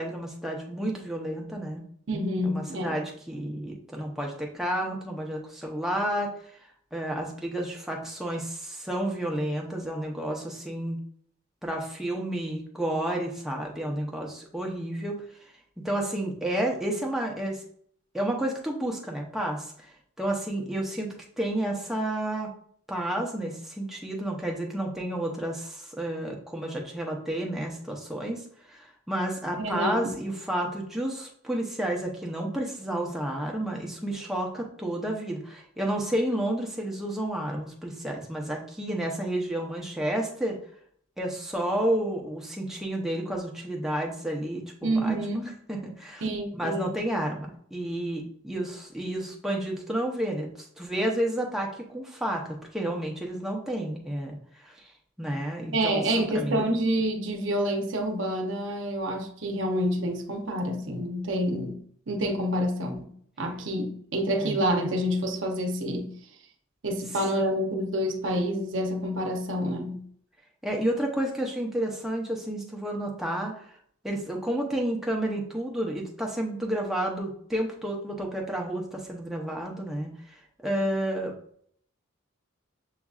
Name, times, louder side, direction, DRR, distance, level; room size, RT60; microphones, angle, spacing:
voice 1, 0.0-1.8 2.4-11.0 11.6-17.6 18.1-21.1 21.4-22.5 22.9-40.6 41.2-45.4 45.7-46.2 46.5-54.9 55.2-56.0 56.3-56.7 64.4-64.6 67.1-67.2 70.6-73.8 74.0-81.3, right 1 dB, ahead, -1 dB, 0.6 m, -31 dB
voice 2, 2.1-3.0 29.6-30.1 44.8-45.5 46.2-46.9 55.7-61.8 62.1-66.1 66.8-70.0, equal, 60° right, 3 dB, 0.7 m, -28 dB
7.0 x 2.5 x 2.4 m, 0.63 s
head